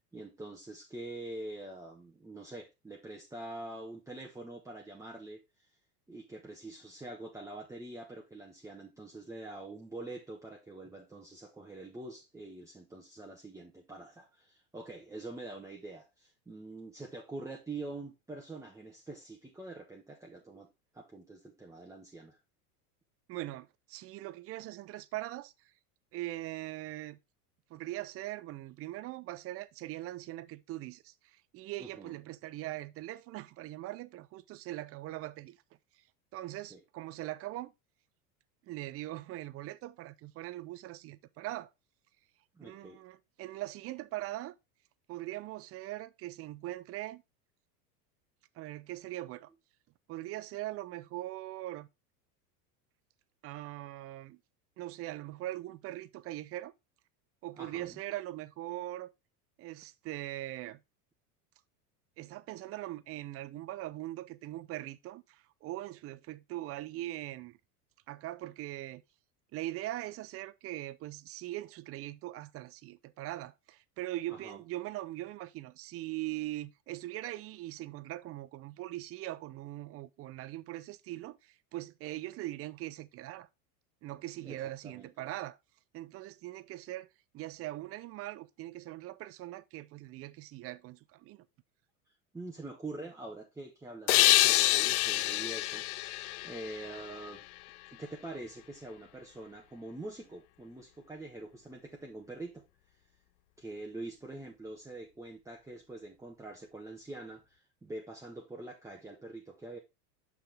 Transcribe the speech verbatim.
y entonces que, am, no sé, le presta un teléfono para llamarle y que preciso se agota la batería, pero que la anciana entonces le da un boleto para que vuelva entonces a coger el bus e irse entonces a la siguiente parada. Ok, eso me da una idea. Mm, ¿Se te ocurre a ti o un personaje en específico? De repente acá ya tomo apuntes del tema de la anciana. Bueno, si lo que quieres es en tres paradas, eh, podría ser, bueno, el primero va a ser, sería la anciana que tú dices. Y ella pues le Ujú, prestaría el teléfono para llamarle, pero justo se le acabó la batería. Entonces, sí, como se le acabó, le dio el boleto para que fuera en el bus a la siguiente parada. ok, Mm, en la siguiente parada podríamos ser que se encuentre, a ver, ¿qué sería bueno? Podría ser a lo mejor, ah, no sé, a lo mejor algún perrito callejero, o podría ajá, ser a lo mejor, este, estaba pensando en, lo- en algún vagabundo que tenga un perrito, o en su defecto alguien acá, porque la idea es hacer que pues siguen su trayecto hasta la siguiente parada. Pero yo, pien- ajá, yo, me, lo- yo me imagino, si estuviera ahí y se encontrara como con un policía o con, un, o con alguien por ese estilo, pues ellos le dirían que se quedara, no que siguiera la siguiente exactamente. parada. Entonces tiene que ser ya sea un animal o tiene que ser una persona que pues le diga que siga con su camino. Mm, Se me ocurre, ahora que, que hablaste del perro callejero y eso, eh, ¿qué te parece que sea una persona como un músico, un músico callejero justamente que tenga un perrito? Que Luis, por ejemplo, se dé cuenta que después de encontrarse con la anciana, ve pasando por la calle al perrito que había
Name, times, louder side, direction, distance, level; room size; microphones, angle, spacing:
voice 1, 0.1-5.7 6.1-20.7 20.9-22.4 31.8-32.2 36.7-36.8 42.5-43.0 57.6-58.0 74.3-74.6 84.4-85.1 92.3-97.4 97.9-103.0 103.6-109.8, right 2 dB, 5° right, 1.0 m, -45 dB
voice 2, 23.3-25.5 26.1-27.2 27.7-35.6 36.3-37.7 38.6-41.7 42.6-44.6 45.1-47.2 48.6-49.5 50.1-51.9 53.4-54.4 54.8-56.7 57.4-59.1 59.6-60.8 62.2-67.6 68.1-69.0 69.5-83.5 84.0-85.6 85.9-87.1 87.3-91.5, right 16 dB, 30° right, 0.5 m, -41 dB
sound 1, 94.1-97.6, left 17 dB, 70° left, 0.5 m, -27 dB
5.9 x 5.8 x 3.3 m
hypercardioid pair, 105°, 47 cm